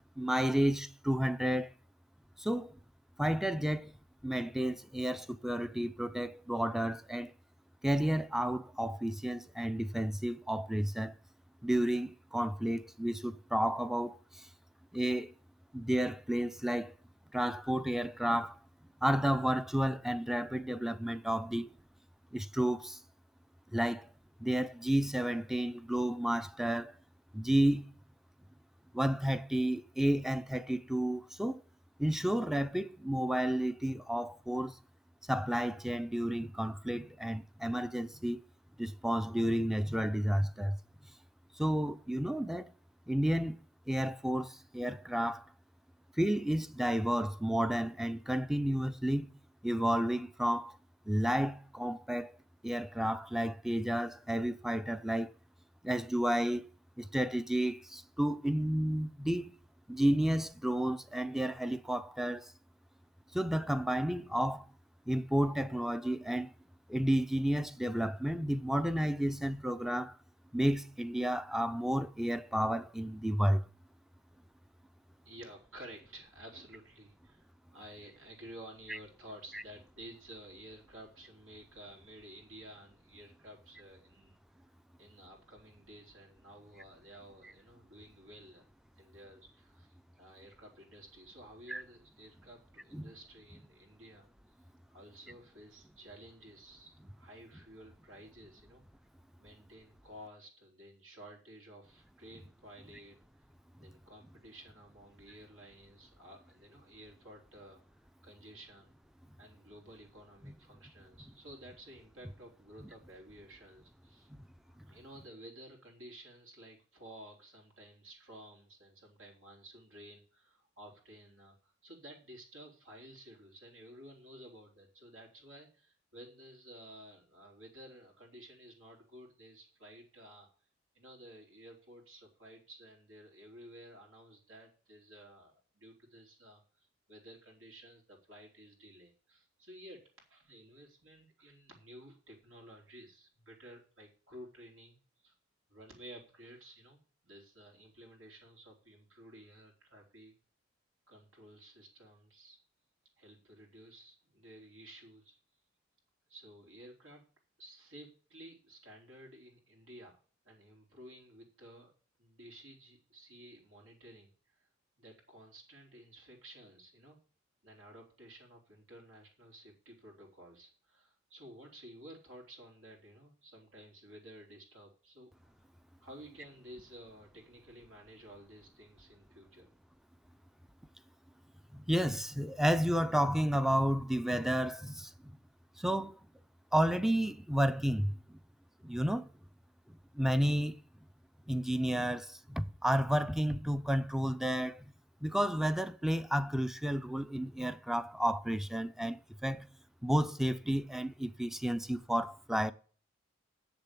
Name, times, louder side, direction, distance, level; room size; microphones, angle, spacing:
voice 1, 0.2-1.7 2.4-2.8 3.2-3.9 4.2-7.3 7.8-11.1 11.6-14.5 14.9-15.3 15.7-16.9 17.3-18.6 19.0-21.7 22.3-23.0 23.7-24.1 24.4-26.9 27.3-27.9 28.9-31.6 32.0-34.8 35.3-38.4 38.8-40.8 41.6-42.7 43.1-43.6 43.9-45.4 46.2-49.3 49.6-50.8 51.1-52.3 52.6-55.3 55.8-56.7 57.0-59.5 59.9-62.5 63.3-64.7 65.1-66.5 66.9-70.1 70.5-73.7 91.7-91.8 92.9-93.1 181.7-185.4 185.8-186.2 186.7-188.1 188.8-189.3 189.9-190.8 191.5-194.9 195.2-199.7 200.0-202.7, equal, ahead, 0.5 m, -31 dB
voice 2, 75.0-84.4 85.0-88.6 89.0-94.6 94.9-98.8 99.4-103.2 103.8-108.9 109.4-114.3 114.7-130.5 130.9-140.0 140.3-145.4 145.7-147.0 147.2-150.3 151.1-152.6 153.2-155.4 156.3-157.2 157.6-160.2 160.4-161.9 162.2-164.3 164.6-164.7 165.0-167.2 167.6-175.5 176.0-179.7, right 1 dB, 85° right, 3.7 m, -53 dB
8.1 x 7.0 x 8.4 m
head